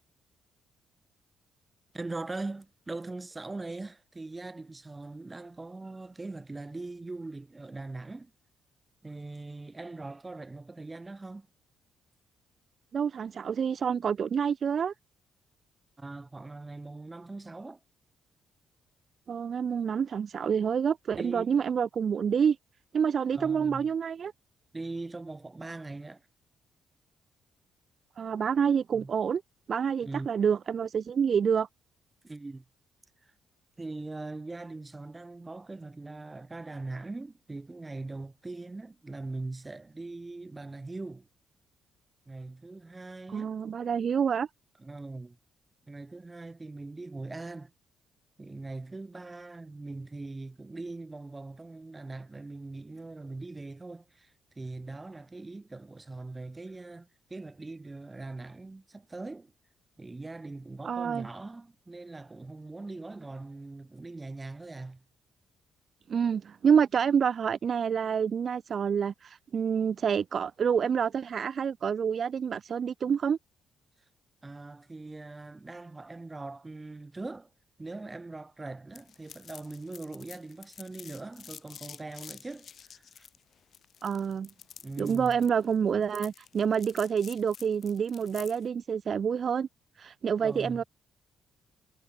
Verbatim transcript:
Em Rọt ơi, đầu tháng sáu này á, thì gia đình Sòn đang có kế hoạch là đi du lịch ở Đà Nẵng. Thì em Rọt có rảnh một cái thời gian đó không? Đâu tháng sáu thì Son có chốt ngay chưa? À, khoảng là ngày mùng năm tháng sáu á. Ờ, ngày mùng năm tháng sáu thì hơi gấp với em rồi, Đi nhưng mà em rồi cũng muốn đi. Nhưng mà Son đi trong ờ, vòng bao nhiêu ngày á? đi trong vòng khoảng ba ngày á. À, ba ngày thì cũng ổn. Ba ngày thì chắc Ừ. là được, em rồi sẽ xin nghỉ được. Ừ. Thì ờ, gia đình Sòn đang có kế hoạch là ra Đà Nẵng. Thì cái ngày đầu tiên á, là mình sẽ đi Bà Nà Hills. Ngày thứ hai Ờ, á, ba đại hiếu hả? ờ, ngày thứ hai thì mình đi Hội An. Thì ngày thứ ba mình thì cũng đi vòng vòng trong Đà Nẵng để mình nghỉ ngơi rồi mình đi về thôi. Thì đó là cái ý tưởng của Sòn về cái uh, kế hoạch đi được Đà Nẵng sắp tới. Thì gia đình cũng có con Ờ, nhỏ nên là cũng không muốn đi gói gòn, cũng đi nhẹ nhàng thôi à. ừ. Nhưng mà cho em đòi hỏi này là nhà Son là ừm, sẽ có rủ em rồi thôi hả? Hay là có rủ gia đình bác Sơn đi chung không? À, thì à, đang hỏi em Rọt ừm, trước. Nếu mà em Rọt rảnh á, thì bắt đầu mình mới rủ gia đình Bắc Sơn đi nữa rồi còn cầu kèo nữa chứ. Ờ, đúng rồi, em rồi cũng muốn là nếu mà đi có thể đi được thì đi một đại gia đình sẽ sẽ vui hơn. Nếu vậy thì em Ừ.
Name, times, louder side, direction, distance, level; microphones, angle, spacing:
voice 1, 1.9-8.3 9.0-11.5 16.0-17.8 21.1-21.7 23.3-23.9 24.7-26.2 28.9-29.1 30.0-30.3 32.2-32.6 33.2-33.3 33.8-41.3 42.3-43.6 44.8-45.4 45.9-47.7 48.4-59.5 60.0-65.0 74.4-77.5 77.8-83.3 84.8-85.4 90.4-90.9, right 3 dB, 20° right, 6.0 m, -41 dB
voice 2, 12.9-14.9 19.3-22.6 22.9-24.3 28.2-29.4 29.7-31.7 43.3-44.5 60.8-61.3 66.1-73.4 84.0-84.5 85.0-89.7 90.0-90.8, right 7 dB, 50° right, 1.2 m, -27 dB
sound 1, 78.9-88.7, left 8 dB, 55° left, 2.8 m, -49 dB
cardioid pair, 90°, 0 cm